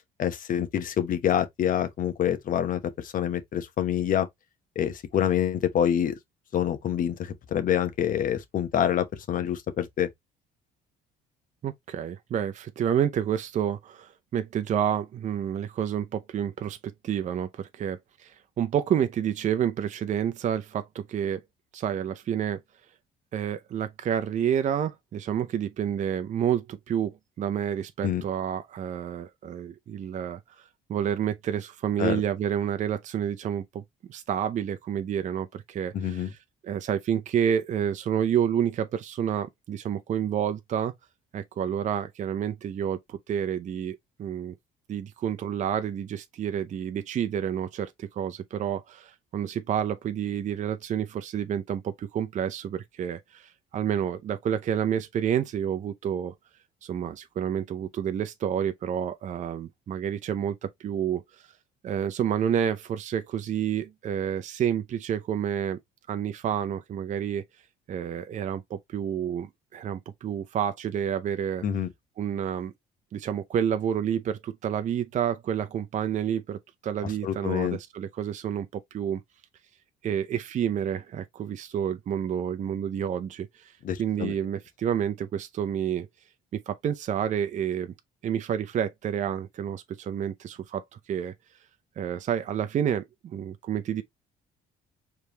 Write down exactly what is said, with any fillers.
e sentirsi obbligati a comunque trovare un'altra persona e mettere su famiglia, e sicuramente poi sono convinto che potrebbe anche spuntare la persona giusta per te. Okay. Beh, effettivamente questo mette già, mhmm, le cose un po' più in prospettiva, no, perché un po' come ti dicevo in precedenza, il fatto che, sai, alla fine, ehm, la carriera diciamo che dipende molto più da me Mh, rispetto a, ehm, ehm, il voler mettere su famiglia, certo. avere una relazione diciamo un po' stabile, come dire, no, perché, Mh-mh-mh. ehm, sai finché, ehm, sono io l'unica persona diciamo coinvolta, ecco allora chiaramente io ho il potere di mhmm, di di controllare, di gestire, di decidere, no, certe cose, però quando si parla poi di di relazioni forse diventa un po' più complesso perché, almeno da quella che è la mia esperienza, io ho avuto insomma sicuramente ho avuto delle storie, però, uhm, magari c'è molta più ehm, insomma non è forse così, ehm, semplice come anni fa, no, che magari, ehm, era un po' più era un po' più facile avere Mh-mh. un diciamo quel lavoro lì per tutta la vita, quella compagna lì per tutta la vita, no, Assolutamen adesso le cose sono un po' più, ehm, effimere, ecco, visto il mondo il mondo di oggi. Quindi, decisamente. mhmm, effettivamente questo mi mi fa pensare e e mi fa riflettere anche, no, specialmente sul fatto che, ehm, sai alla fine, mhmm, come ti di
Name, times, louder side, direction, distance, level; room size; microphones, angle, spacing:
voice 1, 0.2-4.3 4.7-6.2 6.5-10.1 28.0-28.2 32.0-32.2 35.9-36.3 71.6-71.9 77.0-77.8 83.8-84.3, left 9 dB, 55° left, 1.1 m, -26 dB
voice 2, 11.6-16.8 17.0-21.4 21.7-22.6 23.3-30.6 30.9-33.8 34.1-36.4 36.6-40.9 41.3-44.5 44.9-56.3 56.8-61.5 61.8-65.8 66.1-67.4 67.9-71.6 72.2-72.7 73.1-76.6 76.8-79.2 80.0-86.1 86.7-87.9 88.2-91.3 92.0-94.0, right 9 dB, 45° right, 0.6 m, -29 dB
5.0 x 3.5 x 3.0 m
cardioid pair, 110°, 17 cm